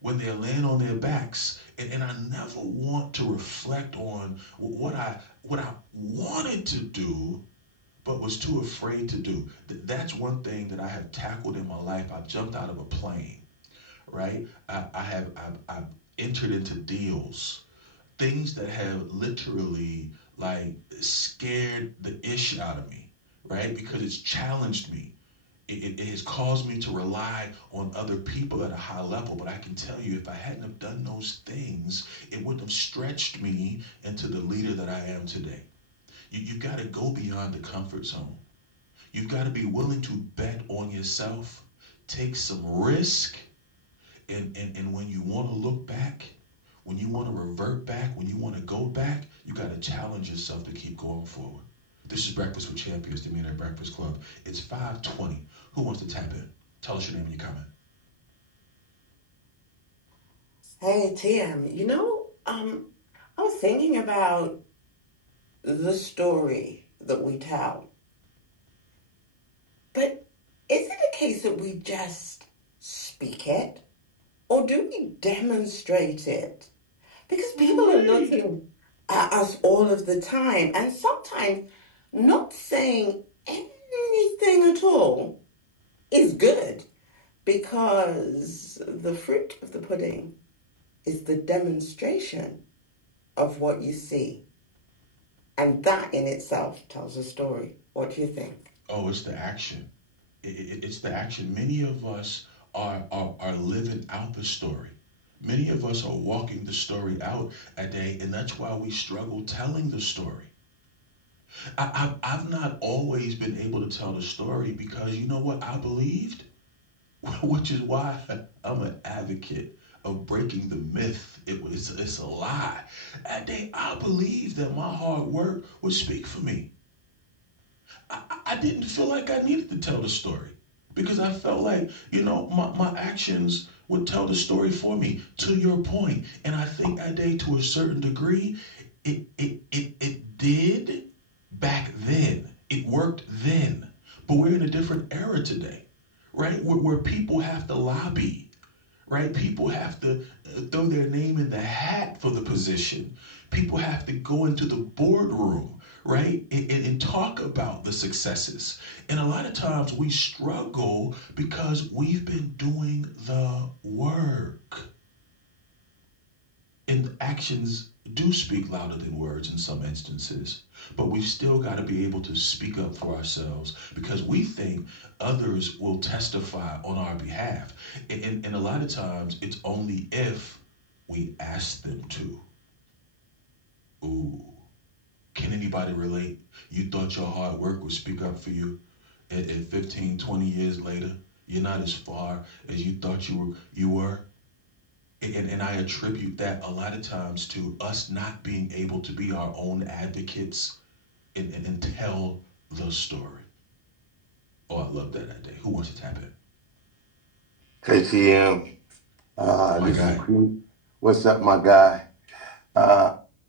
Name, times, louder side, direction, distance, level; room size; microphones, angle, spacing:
voice 1, 0.0-7.4 8.0-13.4 13.7-15.9 16.2-23.0 23.5-25.1 25.7-35.6 36.1-38.3 39.0-43.4 44.0-46.3 46.9-51.6 52.1-56.4 56.8-57.6 77.5-78.3 98.9-99.8 100.4-104.9 105.4-110.5 111.5-116.3 117.2-118.4 118.6-126.6 127.9-128.2 128.4-130.5 131.0-141.0 141.6-145.8 146.3-148.4 149.1-164.9 166.9-179.3 179.6-180.6 181.1-182.4 184.0-184.5 185.3-188.7 189.3-191.1 191.5-194.2 195.2-200.7 201.3-202.3 202.7-203.4 204.7-206.3 209.8-210.2, left 1 dB, 25° right, 3.0 m, -28 dB
voice 2, 60.8-62.8 63.4-64.5 65.6-66.7 67.0-67.8 69.9-70.1 70.7-72.3 72.8-73.7 74.5-76.5 77.1-78.5 79.1-81.6 82.1-83.1 83.5-85.3 86.1-86.8 87.5-90.3 91.1-92.5 93.4-94.4 95.6-97.7 98.0-98.6, left 1 dB, 35° left, 1.9 m, -24 dB
voice 3, 207.8-208.7 209.4-210.5 211.0-213.1, right 4 dB, 60° right, 1.0 m, -19 dB
11.5 x 4.0 x 3.3 m
omnidirectional pair, 1.2 m